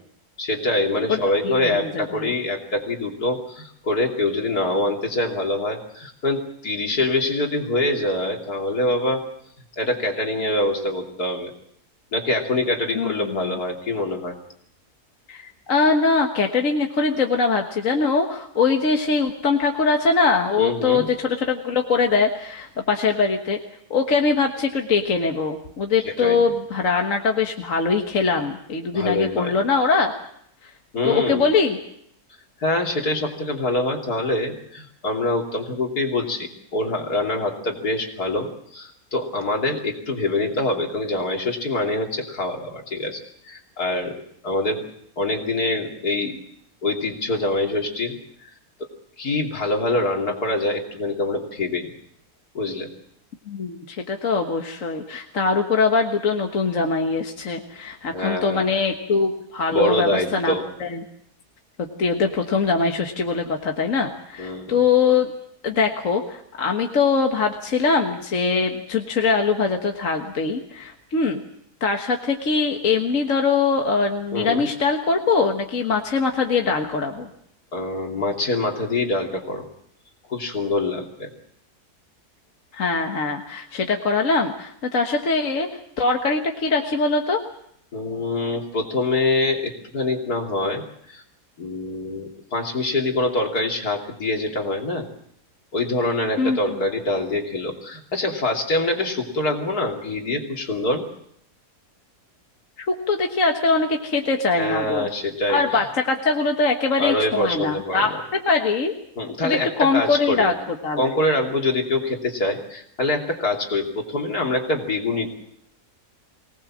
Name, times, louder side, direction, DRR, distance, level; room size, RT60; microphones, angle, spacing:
voice 1, 0.4-9.2 9.8-11.5 12.1-14.4 20.6-21.1 26.1-26.4 28.9-29.6 30.9-31.5 32.6-43.2 43.5-44.9 45.2-46.4 46.8-48.5 49.2-51.9 52.6-52.9 58.1-58.7 59.7-60.6 64.4-64.7 74.3-74.7 77.7-79.7 80.3-81.3 87.9-91.2 91.6-95.1 95.7-101.0 104.6-105.8 107.0-108.2 109.2-110.5 111.0-115.3, left 2 dB, 70° left, 2 dB, 3.5 m, -25 dB
voice 2, 1.0-2.3 13.0-13.5 15.3-23.6 23.9-30.1 30.6-30.7 31.0-31.8 53.5-60.5 60.8-61.0 61.8-65.3 65.6-71.4 71.8-77.3 82.7-87.4 96.4-96.6 103.1-105.1 105.5-108.9 109.4-111.1, left 4 dB, 55° left, 3 dB, 1.8 m, -22 dB
24.0 x 19.0 x 7.4 m, 0.71 s
omnidirectional pair, 1.7 m